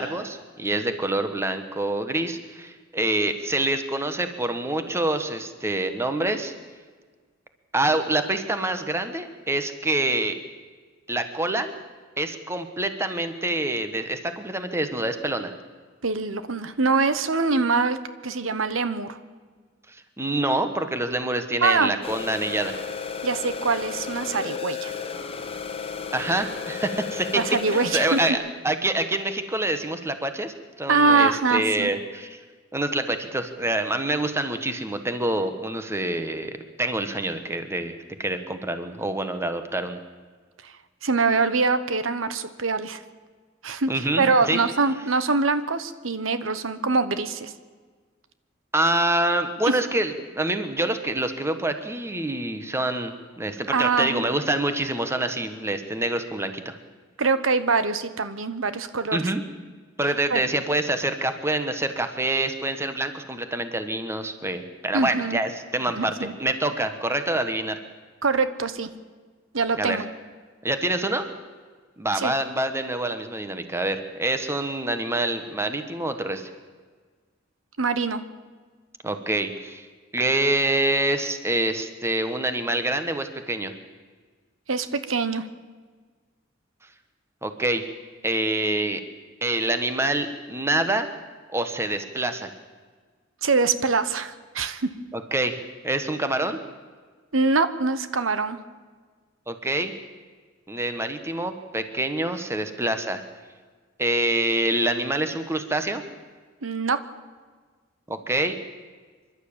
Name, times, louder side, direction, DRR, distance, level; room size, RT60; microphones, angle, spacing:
voice 1, 0.0-6.5 7.7-10.3 11.1-11.7 12.2-15.5 20.2-22.8 26.1-27.4 27.7-28.4 28.6-32.4 32.7-40.0 43.9-44.6 48.7-56.7 59.1-59.4 60.0-67.8 69.8-70.0 70.6-71.3 72.0-76.5 79.0-79.8 80.1-83.7 87.4-87.8 88.2-89.0 89.4-91.1 91.5-92.5 95.1-96.6 99.5-99.9 100.7-103.2 104.0-106.0 108.1-108.5, right 2 dB, 15° right, 8 dB, 1.4 m, -26 dB
voice 2, 16.0-18.0 18.2-19.2 21.6-21.9 23.2-24.9 27.4-28.2 30.9-31.9 40.6-40.7 41.0-43.0 43.6-47.5 53.7-54.2 57.2-59.3 60.3-60.4 64.9-65.4 66.0-66.3 68.2-68.9 69.5-70.0 72.1-72.3 77.8-78.2 84.7-85.4 93.4-94.9 97.3-98.6 106.6-107.0, right 4 dB, 90° right, 12 dB, 1.1 m, -24 dB
sound 1, 22.0-28.3, left 6 dB, 30° left, 1.5 m, -33 dB
26.5 x 12.0 x 8.8 m, 1.5 s
head